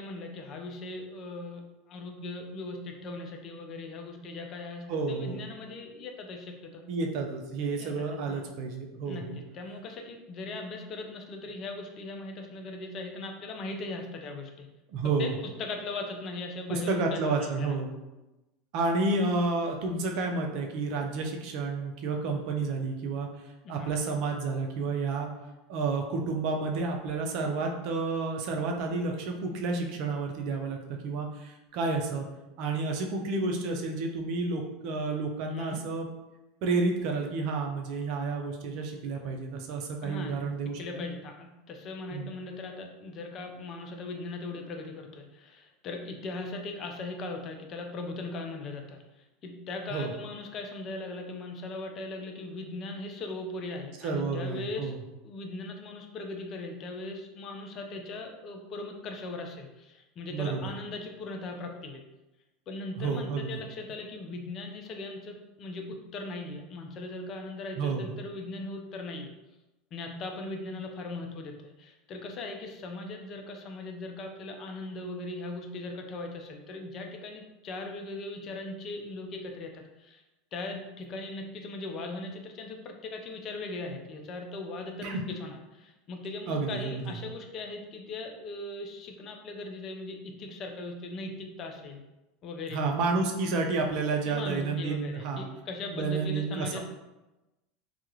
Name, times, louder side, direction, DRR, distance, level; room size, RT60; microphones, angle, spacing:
voice 1, 0.0-6.8 7.8-7.9 8.3-8.4 9.0-14.7 15.2-17.8 23.6-24.0 35.4-35.8 40.0-40.4 40.8-54.9 55.2-62.0 62.7-69.3 69.9-80.2 80.5-92.0 92.4-92.8 94.3-96.8, left 2 dB, 45° left, 3 dB, 0.4 m, -39 dB
voice 2, 4.9-5.5 6.9-9.4 14.9-15.4 16.7-17.9 18.7-23.3 23.7-25.3 25.7-32.3 32.6-36.1 36.6-41.1 42.1-42.3 49.9-50.1 54.0-55.0 60.3-60.7 62.9-63.6 67.8-68.1 85.0-85.2 86.5-87.2 92.7-95.5 95.9-96.8, right 3 dB, 60° right, 3 dB, 0.4 m, -30 dB
2.2 x 2.0 x 2.9 m, 1.0 s
hypercardioid pair, 85°, 0 cm